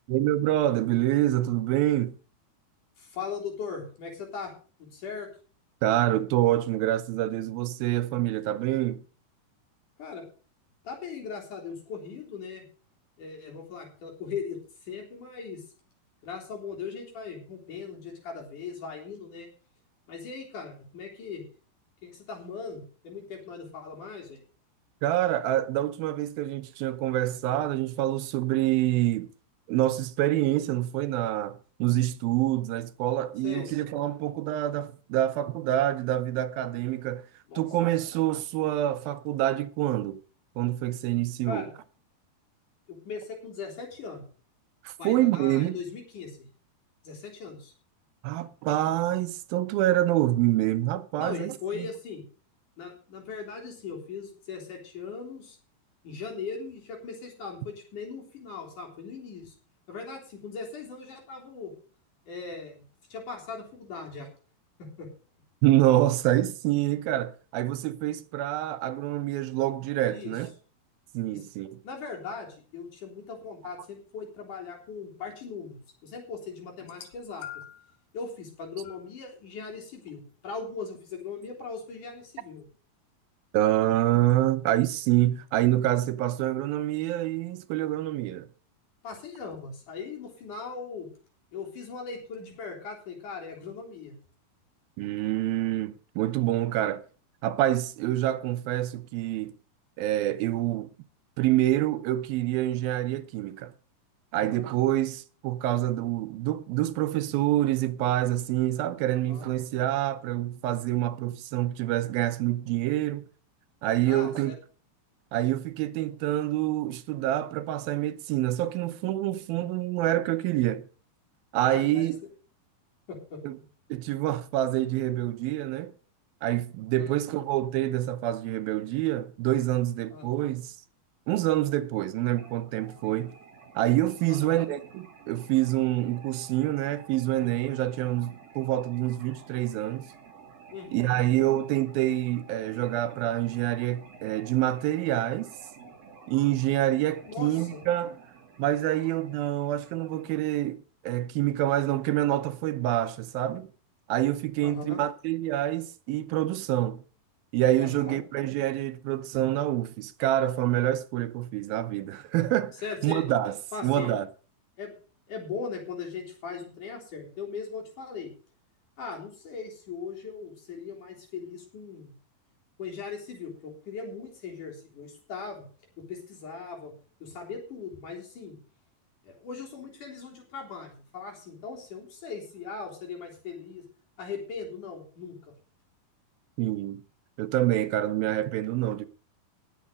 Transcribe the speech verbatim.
E aí, meu brother, beleza? Tudo bem? Fala, doutor. Como é que você tá? Tudo certo? Cara, eu tô ótimo, graças a Deus. E você, a família, tá bem? Cara, tá bem, graças a Deus, corrido, né? É, vou falar aquela correria de sempre, mas graças ao bom Deus a gente vai rompendo um dia de cada vez, vai indo, né? Mas e aí, cara, como é que, que, que você tá arrumando? Tem muito tempo que nós não fala mais, velho. Cara, a- da última vez que a gente tinha conversado, a gente falou sobre nossa experiência, não foi? Na, nos estudos, na escola, e eu Sei. queria falar um pouco da, da, da faculdade, da vida acadêmica. Tu começou sua faculdade quando? Quando foi que você iniciou? Cara, eu comecei com dezessete anos, vai Foi dar em mesmo. dois mil e quinze. dezessete anos. Rapaz, então tu era novinho mesmo. Não, Rapaz, aí e foi sim. assim, na, na verdade, assim, eu fiz dezessete anos em janeiro e já comecei a estudar, não foi tipo nem no final, sabe? Foi no início. Na verdade, assim, com dezesseis anos eu já estava, é, tinha passado a faculdade já. Nossa, aí sim, hein, cara. Aí você fez para agronomia logo direto, né? Isso, Sim, isso. sim. Na verdade, eu tinha muita vontade, sempre foi trabalhar com parte de números. Eu sempre gostei de matemática exatas. Eu fiz para agronomia e engenharia civil. Para algumas eu fiz agronomia, para outras foi engenharia civil. Ah, aí sim. Aí no caso você passou em agronomia e escolheu agronomia. Passei em ambas. Aí no final eu fiz uma leitura de mercado e falei, cara, é agronomia. Hum, muito bom, cara. Rapaz, eu já confesso que é, eu primeiro eu queria engenharia química. Aí Aham, depois, por causa do, do- dos professores e pais, assim, sabe, querendo me aham. influenciar para eu fazer uma profissão que tivesse, ganhasse muito dinheiro. Aí eu, Ah, ten- certo. aí eu fiquei tentando estudar para passar em medicina, só que no fundo, no fundo, não era o que eu queria. Ah, aí Aí você. eu tive uma fase aí de rebeldia, né? Aí depois que eu voltei dessa fase de rebeldia, dois anos Aham, depois, uns anos depois, não lembro quanto tempo foi, aí eu fiz o aham. Enem, eu fiz um, um cursinho, né? Fiz o Enem, eu já tinha uns, por volta de uns vinte e três anos. E Uhum. aí eu tentei eh, jogar para engenharia eh, de materiais e engenharia Nossa, química, mas aí eu não, acho que eu não vou querer eh, química mais não, porque minha nota foi baixa, sabe? Aí eu fiquei entre aham, materiais e produção. E aí eu joguei aham. para engenharia de produção na U F S. Cara, foi a melhor escolha que eu fiz na vida. Certo, Uma você das, fala uma assim, das. é, é bom, né, quando a gente faz o trem acerto. Eu mesmo eu te falei. Ah, não sei se hoje eu seria mais feliz com, com engenharia civil, porque eu queria muito ser engenheiro civil. Eu estudava, eu pesquisava, eu sabia tudo, mas assim, é, hoje eu sou muito feliz onde eu trabalho. Falar assim, então assim, eu não sei se ah, eu seria mais feliz. Arrependo? Não, nunca. Sim. Eu também, cara, não me arrependo não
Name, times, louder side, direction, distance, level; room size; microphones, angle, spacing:
voice 1, 0.1-2.1 5.8-9.0 25.0-29.3 29.7-37.2 37.6-40.2 40.6-41.6 44.8-45.8 48.2-51.9 65.6-70.5 71.1-71.8 83.5-88.5 95.0-97.0 97.4-99.5 100.0-100.9 101.4-103.7 104.3-113.2 113.8-114.6 115.3-120.9 121.5-122.2 123.4-123.6 123.9-125.9 126.4-130.7 131.3-133.4 133.8-140.1 140.9-145.5 146.3-148.2 148.6-153.7 154.1-157.0 157.5-162.7 163.0-163.6 163.8-164.3 186.6-187.0 187.4-189.1, right 14 dB, 80° right, 2.6 m, -26 dB
voice 2, 3.0-4.5 4.8-5.3 10.0-10.2 10.8-12.6 13.2-15.6 16.2-19.5 20.1-21.4 22.0-24.4 33.4-33.7 37.5-37.7 38.0-38.1 41.4-41.7 42.9-44.2 45.0-46.5 47.0-47.7 51.2-52.3 52.8-55.6 56.0-59.5 59.9-61.7 62.3-62.8 63.1-64.3 64.8-65.1 70.1-70.3 71.3-71.4 71.8-77.6 78.1-82.7 89.0-91.1 91.5-94.1 104.3-104.7 109.1-109.5 114.0-114.6 121.6-122.1 123.1-123.4 127.0-127.2 130.1-130.3 134.3-134.7 140.7-141.2 147.3-147.8 154.6-155.0 157.8-158.2 162.8-163.2 163.7-164.1 164.8-164.9 165.3-168.3 169.0-172.1 172.8-175.7 176.0-176.9 177.2-178.6 179.2-183.8 184.2-185.5, left 5 dB, 55° left, 5.1 m, -39 dB
sound 1, 76.8-78.0 78.8-79.0 80.1-80.2, left 11 dB, 85° left, 3.7 m, -43 dB
sound 2, 132.3-150.4, right 6 dB, 45° right, 3.6 m, -51 dB
19.0 x 7.3 x 5.3 m
omnidirectional pair, 4.2 m